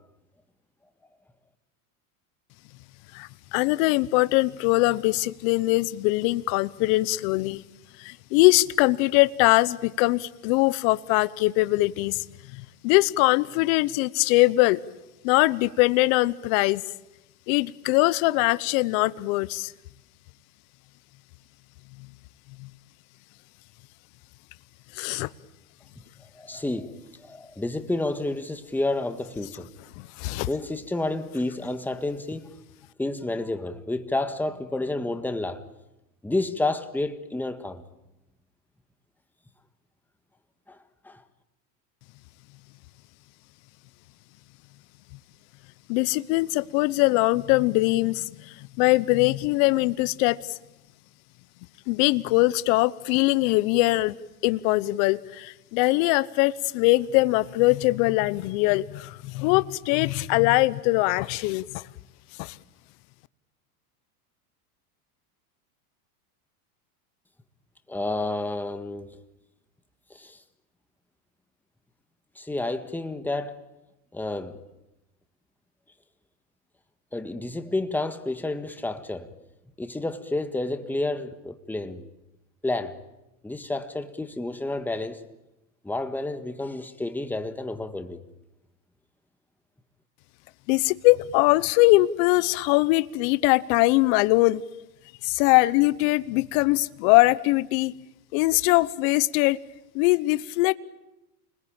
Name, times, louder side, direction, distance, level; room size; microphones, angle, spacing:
voice 1, 3.1-7.6 8.0-12.2 12.5-14.8 15.2-16.8 17.5-19.7 22.6-22.7 24.9-25.3 30.2-30.5 45.9-50.6 51.9-54.2 54.4-61.8 62.4-62.6 90.7-94.6 95.2-97.9 98.3-99.6 99.9-100.7, left 20 dB, 60° left, 1.0 m, -22 dB
voice 2, 26.3-27.0 27.2-29.7 30.5-32.5 33.0-35.6 36.2-37.8 40.7-40.8 41.0-41.2 67.9-69.2 70.1-70.4 72.3-73.5 74.1-74.6 77.1-79.3 79.8-82.0 82.6-83.0 83.4-85.2 85.8-88.2, left 2 dB, 5° left, 1.6 m, -30 dB
29.5 x 21.0 x 8.9 m
supercardioid pair, 120°, 46 cm